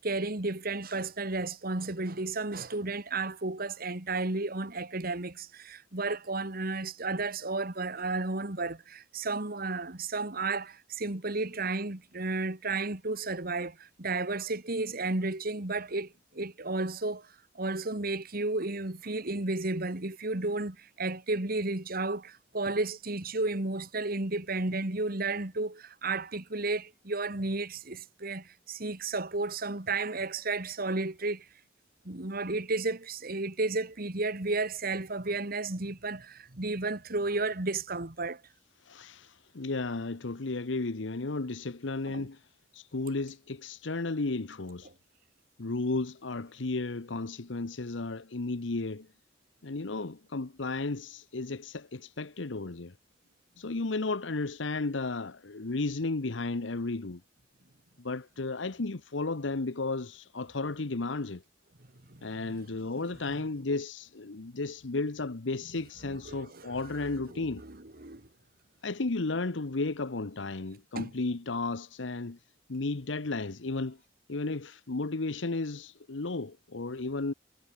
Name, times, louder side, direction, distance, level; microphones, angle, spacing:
voice 1, 0.0-31.5 32.1-38.4 42.1-42.3 62.1-62.5 66.1-66.8 67.3-68.2 71.0-71.1, right 3 dB, 50° right, 2.2 m, -33 dB
voice 2, 38.8-42.5 42.7-44.9 45.6-49.1 49.6-52.9 53.6-57.2 58.0-61.4 62.2-67.6 68.8-72.4 72.7-74.0 74.3-77.3, left 3 dB, 75° left, 1.0 m, -33 dB
head